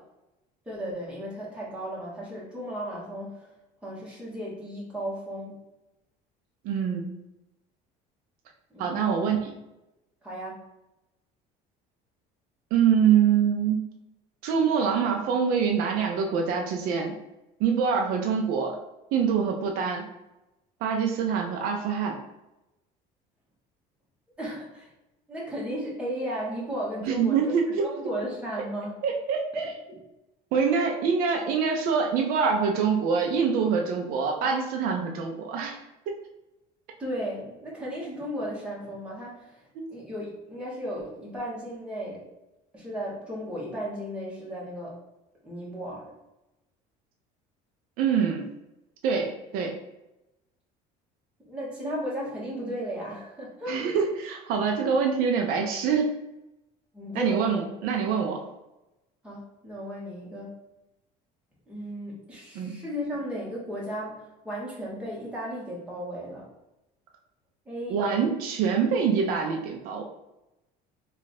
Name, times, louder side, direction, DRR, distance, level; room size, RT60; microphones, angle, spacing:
voice 1, 0.7-3.5 3.8-5.6 8.7-9.3 10.2-10.6 24.4-24.9 25.3-27.5 27.8-29.0 29.5-30.0 37.0-39.6 39.9-42.2 42.7-45.0 45.4-46.1 51.5-53.8 56.9-57.7 59.2-60.6 61.7-66.5 67.6-68.0, equal, 5° right, -6 dB, 1.1 m, -35 dB
voice 2, 6.6-7.2 8.8-9.5 12.7-13.8 14.4-17.1 17.6-18.8 19.1-20.1 20.8-22.2 27.0-27.9 29.0-29.6 30.5-35.8 39.8-39.9 48.0-48.5 49.0-49.8 53.7-56.1 57.1-58.4 62.5-62.8 67.9-70.0, right 6 dB, 65° right, 2 dB, 0.5 m, -25 dB
3.2 x 2.4 x 4.0 m, 0.95 s
cardioid pair, 165°, 16 cm